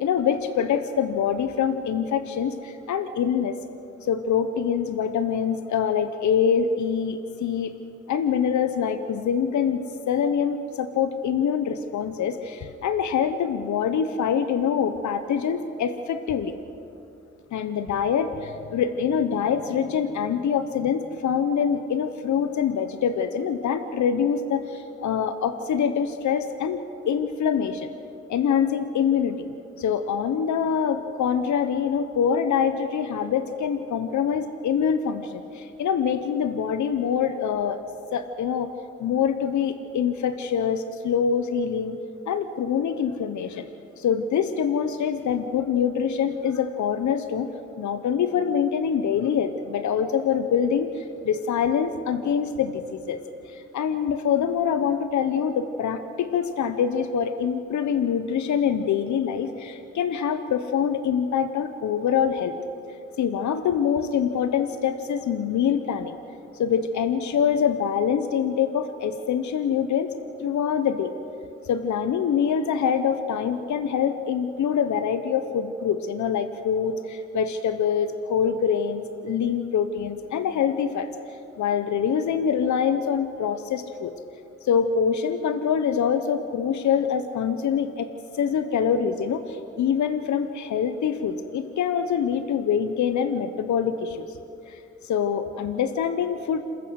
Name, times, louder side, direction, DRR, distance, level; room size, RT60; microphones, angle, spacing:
voice 1, 0.0-3.6 4.0-7.7 8.1-16.5 17.5-26.8 27.1-27.9 28.3-29.4 29.8-37.8 38.1-38.7 39.0-42.0 42.3-43.6 44.0-47.5 47.8-62.5 63.2-66.1 66.6-70.1 70.4-71.1 71.7-81.1 81.6-84.1 84.6-94.3 94.7-96.6, left 7 dB, 80° left, 9 dB, 0.9 m, -25 dB
27.5 x 14.5 x 6.4 m, 2.8 s
supercardioid pair, 45°, 29 cm